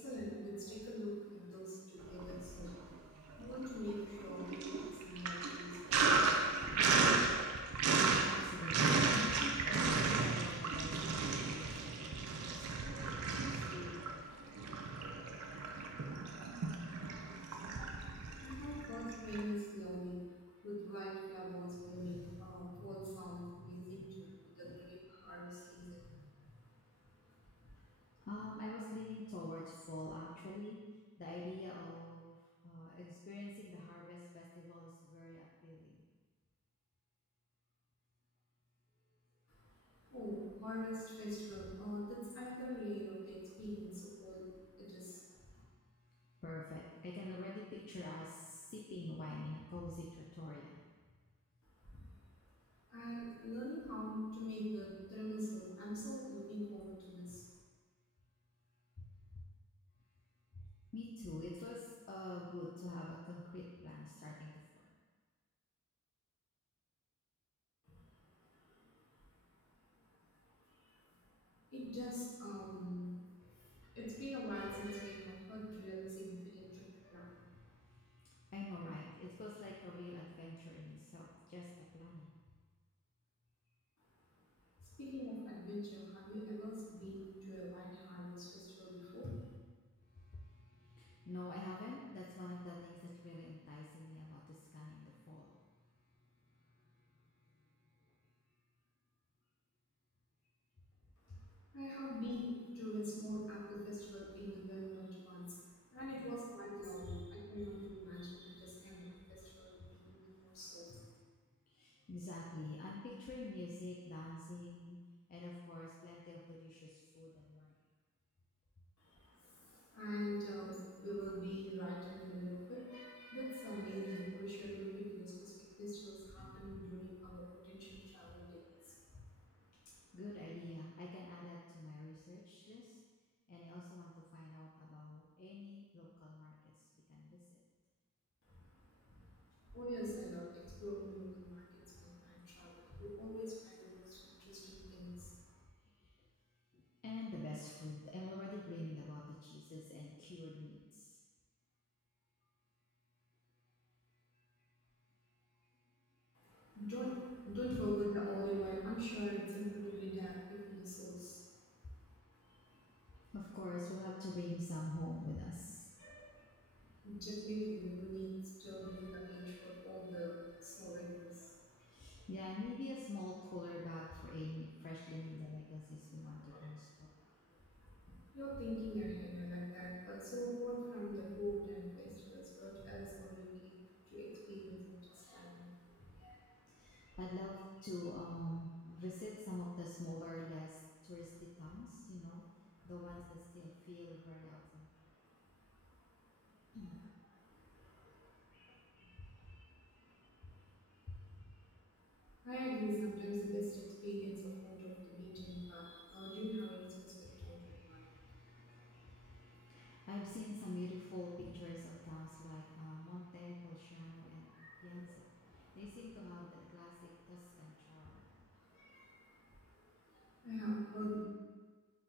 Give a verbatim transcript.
Excellent. Let's take a look at those together. So I want to make sure we get some motions. Famous learning with right levels when uh, chord sound is into the grape harvest season. Um, I was leaning towards fall actually. The idea of uh, experiencing the harvest festival is very appealing. Oh, harvest festival. Uh, that's another layer of the experience of all it is. Perfect. I can already picture us sipping wine in a cozy trattoria. And learning how to make the tiramisu. I'm so looking forward to this. Me too. It was uh, good to have a concrete plan starting to form. It just um, it's been a while since we have had a real significant trip now. I know, right? It feels like a real adventure in itself, just a plan. Speaking of adventure, have you ever been to a wine harvest festival before? No, I haven't. That's one of the things that really enticing me about Tuscany in the fall. I have been to a small apple festival in November once, and it was quite lovely. I cannot imagine it as kind of festival being more so. Exactly. I'm picturing music, dancing, and of course, plenty of delicious food and wine. And um, we will be right in the liquid. That's amazing. We should really because specific festivals happen during our potential travel dates. Good idea. I can add that to my research list. And I also want to find out about any local markets we can visit. Oh yes, I love exploring local markets when I travel. You always find the most interesting things. And the best food. I'm already dreaming about the cheeses and cured meats. Don't don't forget the olive oil. I'm sure it's incredibly dark in the sauce. Of course, we'll have to bring some home with us. Just making the needs to be the edge for all the souvenirs. Yeah, maybe a small cooler bag for any freshly made delicacies we want to install. You're thinking ahead I like that. But so what from the food and festivals, what else are you looking to experience in Tuscany? I'd love to um, visit some of the smaller, less touristy towns, you know, the ones that still feel very authentic. I agree sometimes the best experience of out of the beaten path. Uh, do you have any specific town in mind? I've seen some beautiful pictures of towns like uh, Monte Pulciano and Pienza. They seem to have that classic Tuscan charm. I have heard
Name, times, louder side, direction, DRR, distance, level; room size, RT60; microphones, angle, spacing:
voice 1, 0.0-2.7 3.3-6.4 17.9-26.8 27.2-28.0 39.5-45.2 52.9-57.5 67.9-68.0 68.5-69.0 69.9-70.0 70.8-71.2 71.5-77.4 84.9-89.4 101.7-105.6 105.9-111.0 119.0-129.0 130.0-130.1 138.5-139.2 139.6-145.6 156.3-161.9 162.6-162.8 163.1-163.3 166.0-172.1 176.4-176.6 177.2-187.2 192.8-192.9 194.9-196.8 197.3-201.4 202.0-210.1 214.4-215.1 215.4-215.8 217.0-217.1 217.3-217.4 217.7-221.2, equal, 65° left, -6 dB, 1.2 m, -46 dB
Sink (filling or washing), 2.1-3.0 3.3-19.4, right 4 dB, 85° right, 0.4 m, -35 dB
voice 2, 6.7-7.0 7.7-13.0 13.5-14.7 18.5-18.6 24.6-24.9 27.7-27.9 28.2-30.8 31.2-36.0 45.5-45.7 46.0-50.8 59.0-59.4 60.5-64.9 73.4-74.0 76.7-82.4 90.1-95.6 96.5-97.6 98.0-98.1 101.3-101.4 106.1-106.4 107.0-107.2 109.8-109.9 111.7-115.0 115.3-117.8 129.1-129.2 130.1-133.0 133.5-137.6 145.9-146.3 146.7-151.2 161.9-167.1 171.7-177.1 186.7-191.3 191.6-192.4 192.8-194.9 196.7-197.0 198.5-200.6 200.9-201.6 207.2-218.3, left 2 dB, 40° left, -3 dB, 0.3 m, -48 dB
4.3 x 3.6 x 2.7 m, 1.4 s
head